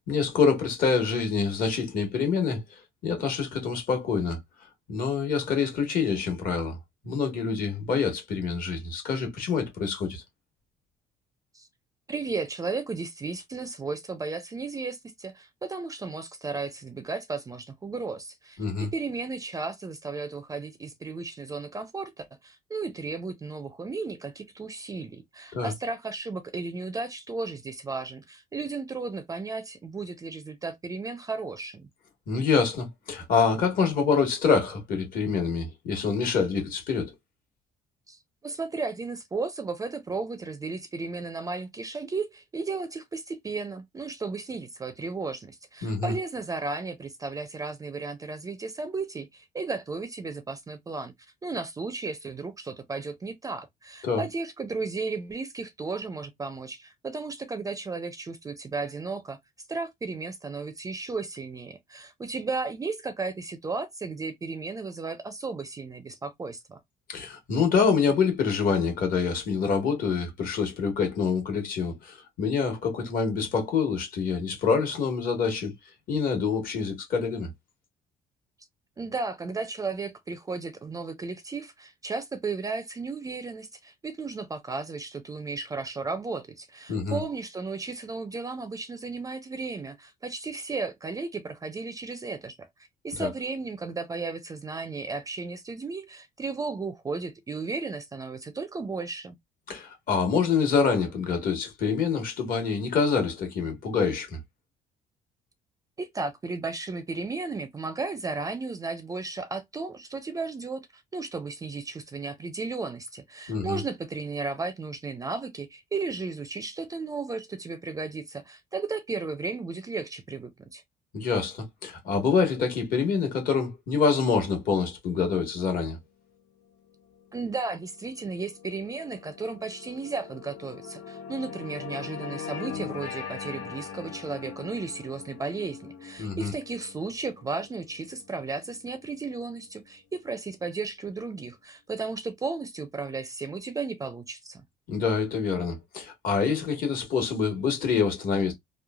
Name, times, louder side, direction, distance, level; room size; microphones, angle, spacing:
voice 1, 0.0-2.6 3.0-4.4 4.9-6.8 7.0-10.2 18.6-18.9 25.5-25.7 32.3-37.1 45.8-46.1 54.0-54.2 67.1-75.7 76.1-77.5 86.9-87.2 93.1-93.3 99.7-104.4 113.5-113.8 121.1-126.0 136.2-136.5 144.9-148.5, left 5 dB, 60° left, 1.2 m, -26 dB
voice 2, 12.1-18.6 18.9-31.9 38.1-51.1 51.4-59.4 59.7-66.8 79.0-92.7 93.0-99.4 106.0-120.8 127.3-144.6, right 4 dB, 20° right, 0.4 m, -34 dB
sound 1, 126.9-139.5, left 7 dB, 80° left, 0.7 m, -41 dB
3.0 x 2.0 x 2.2 m
cardioid pair, 110°, 17 cm